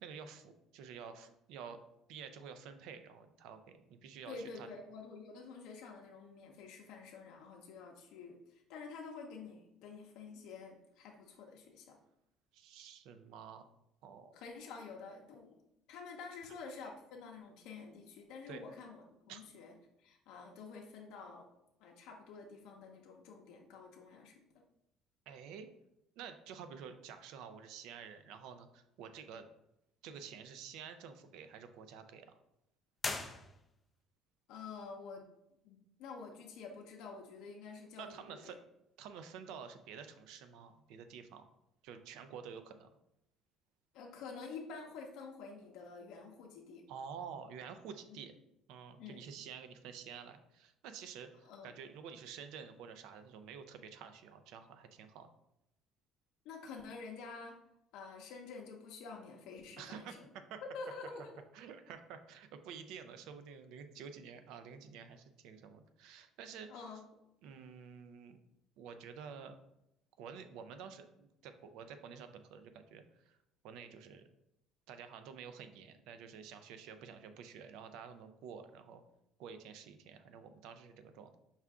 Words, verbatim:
那个要辅，就是要辅要毕业之后要分配，然后他要给你必须要去他。对对对，我都有的同学上的那种免费师范生，然后就要去，但是他都会给你给你分一些还不错的学校，是吗？哦，很少有的都，他们当时说的是要分到那种偏远地区，但是对，我看我的同学啊、都会分到啊、差不多的地方的那种重点高中呀什么的。哎，那就好比说，假设啊，我是西安人，然后呢，我这个这个钱是西安政府给还是国家给啊？呃，我那我具体也不知道，我觉得应该是那教育他们分部给。他们分到的是别的城市吗？别的地方，就全国都有可能。呃，可能一般会分回你的原户籍地。哦，原户籍地，嗯，就你是嗯西安，给你分西安来。那其实感觉，嗯，如果你是深圳或者啥的那种没有特别差的学校，这样好像还挺好的。那可能人家呃深圳就不需要免费师范生。不一定的，说不定零九几年啊，零几年还是挺什么的。但是，嗯嗯，我觉得国内我们当时在国我在国内上本科的时候就感觉国内就是大家好像都没有很严，但就是想学学，不想学不学，然后大家都能过，然后过一天是一天，反正我们当时是这个状态。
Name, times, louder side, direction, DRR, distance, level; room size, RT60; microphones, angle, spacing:
voice 1, 0.0-1.8 2.1-4.7 12.5-13.6 14.0-14.3 18.5-18.6 19.3-19.4 25.3-25.7 26.2-29.5 30.0-32.3 38.0-38.6 39.0-41.4 41.8-42.9 46.9-48.3 48.7-55.3 59.8-60.6 61.5-67.0 67.4-68.4 68.8-69.6 70.2-73.4 73.6-74.2 74.9-79.0 79.4-81.3, right 7 dB, 75° right, 9 dB, 0.4 m, -50 dB
voice 2, 4.3-12.0 14.3-15.6 15.9-19.7 20.0-21.5 21.8-24.4 34.5-35.2 35.6-38.6 43.9-46.8 48.1-48.2 49.0-49.2 51.4-51.7 56.4-57.6 57.9-60.3 60.6-61.4 66.7-67.0, left 4 dB, 75° left, 1 dB, 0.6 m, -49 dB
sound 1, 33.0-34.0, left 3 dB, 15° left, 0.4 m, -40 dB
5.5 x 2.4 x 3.5 m, 0.83 s
cardioid pair, 135°, 0 cm